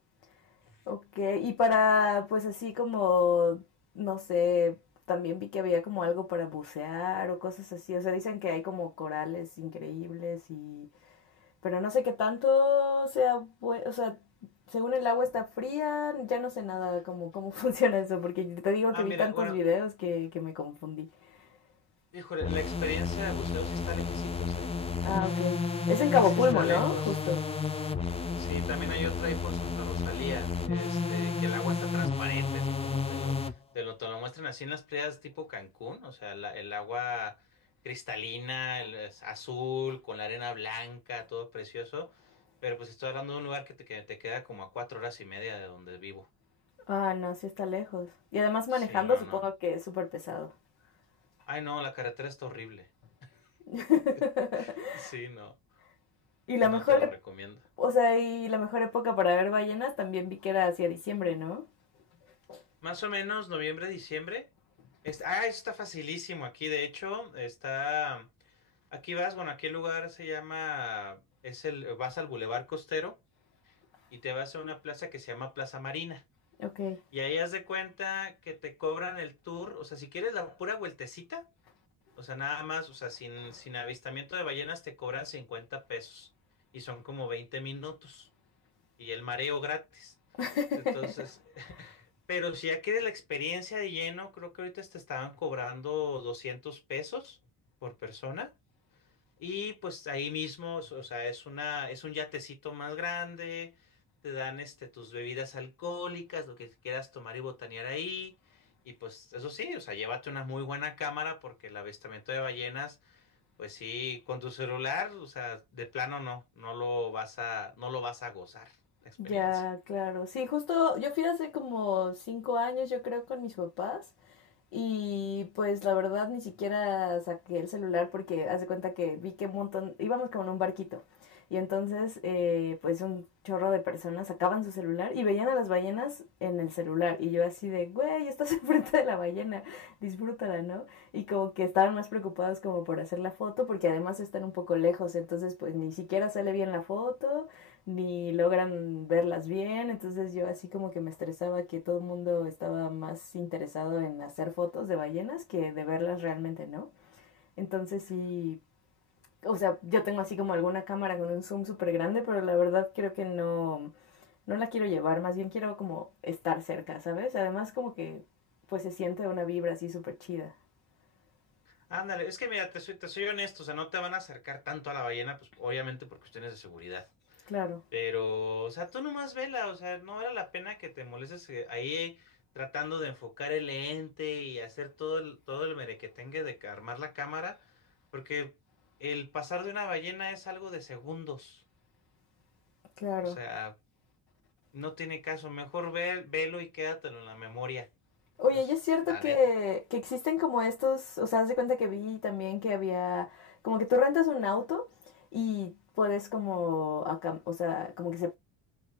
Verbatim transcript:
Ok, y para, pues así como, no sé, también vi que había como algo para bucear o cosas así. O sea, dicen que hay como corales increíbles y... Pero no sé qué tanto sea, bue- o sea, según el agua está fría, ya no sé nada cómo, cómo funciona eso, porque te digo que Ah, vi mira, tantos bueno, videos que, que me confundí. híjole, la experiencia de buceo sí está lejecitos, ¿eh? Ah, ok. Es en Cabo Sí Pulmo, está ¿no? lejos. Justo. Sí, también hay otra ahí por Santa Rosalía, este, que el agua está transparente, así como te lo, te lo, te lo muestran así en las playas tipo Cancún, o sea, la- el agua cristalina, el, es azul, con la arena blanca, todo precioso, pero pues estoy hablando de un lugar que te, que te queda como a cuatro horas y media de donde vivo. Ah, no, sí está lejos. Y además Sí, manejando no, no. supongo que es súper pesado. Ay, no, la carretera está horrible. Sí, no, Y la no te lo mejor, recomiendo. o sea, y la mejor época para ver ballenas también vi que era hacia diciembre, ¿no? Más o menos noviembre, diciembre. Es- ah, eso está facilísimo aquí. De hecho, está. Aquí vas, bueno, aquí el lugar se llama. Es el. Vas al Boulevard Costero y te vas a una plaza que se llama Plaza Marina. Ok. Y ahí haz de cuenta que te cobran el tour. O sea, si quieres la pura vueltecita, o sea, nada más, o sea, sin, sin avistamiento de ballenas, te cobran cincuenta pesos. Y son como veinte minutos. Y el mareo gratis. Entonces, pero si ya quieres la experiencia de lleno, creo que ahorita te estaban cobrando doscientos pesos por persona. Y pues ahí mismo, o sea, es una, es un yatecito más grande, te dan este, tus bebidas alcohólicas, lo que quieras tomar y botanear ahí. Y pues eso sí, o sea, llévate una muy buena cámara porque el avistamiento de ballenas, pues sí, con tu celular, o sea, de plano no, no lo vas a, no lo vas a gozar, la experiencia. Ya, claro. Sí, justo yo fui hace como cinco años, yo creo, con mis papás. Y pues la verdad ni siquiera saqué el celular porque hace cuenta que vi que un montón, íbamos como en un barquito. Y entonces, eh, pues un chorro de personas sacaban su celular y veían a las ballenas en el celular. Y yo así de, güey, estás enfrente de la ballena, disfrútala, ¿no? Y como que estaban más preocupados como por hacer la foto porque además están un poco lejos. Entonces, pues ni siquiera sale bien la foto, ni logran verlas bien. Entonces yo así como que me estresaba que todo el mundo estaba más interesado en hacer fotos de ballenas que de verlas realmente, ¿no? Entonces sí, o sea, yo tengo así como alguna cámara con un zoom súper grande, pero la verdad creo que no, no la quiero llevar, más bien quiero como estar cerca, ¿sabes? Además como que pues se siente una vibra así súper chida. Ándale, es que mira, te soy, te soy honesto, o sea, no te van a acercar tanto a la ballena, pues obviamente por cuestiones de seguridad. Claro. Pero, o sea, tú nomás vela, o sea, no vale la pena que te molestes eh, ahí tratando de enfocar el lente y hacer todo el, todo el merequetengue de que armar la cámara, porque el pasar de una ballena es algo de segundos. O Claro. sea, no tiene caso, mejor ve, velo y quédatelo en la memoria. Oye, y es Pues, cierto la neta. que, que existen como estos, o sea, haz de cuenta que vi también que había, como que tú rentas un auto y puedes como, acá, o sea, como que se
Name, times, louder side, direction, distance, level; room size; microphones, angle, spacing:
voice 1, 0.9-3.6 3.9-4.8 5.1-10.9 11.6-14.2 14.7-21.1 25.0-25.6 25.9-27.4 46.9-50.5 53.7-55.2 56.5-57.1 57.8-61.6 62.5-62.6 76.6-77.0 83.4-83.5 90.4-91.3 91.6-91.9 119.2-124.0 124.7-156.9 157.6-158.6 159.4-163.9 164.5-168.2 168.7-170.5 177.5-177.8 193.0-193.4 198.4-204.9 205.3-208.3, left 6 dB, 75° left, 1.3 m, -30 dB
voice 2, 18.9-19.5 22.1-24.7 26.5-27.1 28.2-33.4 33.7-37.4 37.8-42.1 42.6-46.3 48.9-49.4 51.5-52.9 53.8-54.0 54.6-54.7 54.9-55.5 56.6-57.5 62.8-64.5 65.0-68.3 68.9-73.2 74.1-76.2 77.1-81.5 82.2-86.3 86.7-88.3 89.0-90.1 90.9-91.3 91.6-92.0 92.3-97.4 97.8-98.5 99.4-103.7 104.2-108.3 108.9-113.0 113.6-118.7 119.2-119.5 171.9-177.1 177.3-177.5 177.9-187.6 188.1-188.5 189.0-191.6 193.3-193.7 194.7-197.9 199.1-199.3, left 6 dB, 45° left, 2.0 m, -36 dB
sound 1, 22.4-33.5, left 5 dB, 15° left, 0.4 m, -32 dB
5.0 x 2.8 x 3.1 m
cardioid pair, 100°, 44 cm